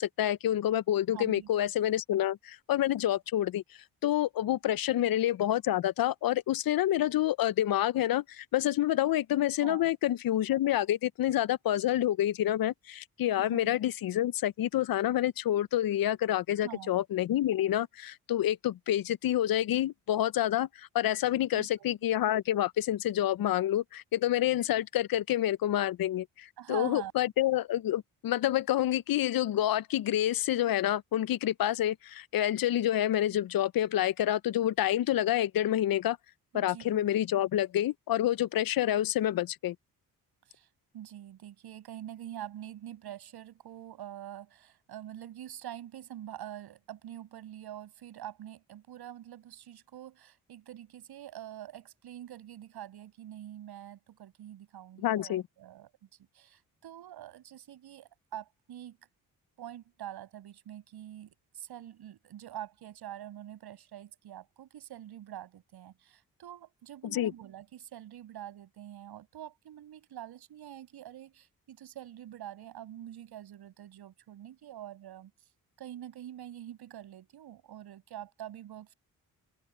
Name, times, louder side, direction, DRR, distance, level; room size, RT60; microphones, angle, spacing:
voice 1, 0.0-3.6 4.0-36.2 36.5-39.8 55.0-55.4 67.1-67.3, left 12 dB, 65° left, 0.7 m, -28 dB
voice 2, 1.1-1.5 5.0-5.1 9.6-9.9 13.4-13.8 16.6-17.0 21.5-21.9 26.6-27.1 36.5-37.0 40.5-40.7 40.9-55.9 56.3-59.0 59.6-75.3 75.8-78.9, right 11 dB, 80° right, 7.0 m, -45 dB
open air
supercardioid pair, 55°, 38 cm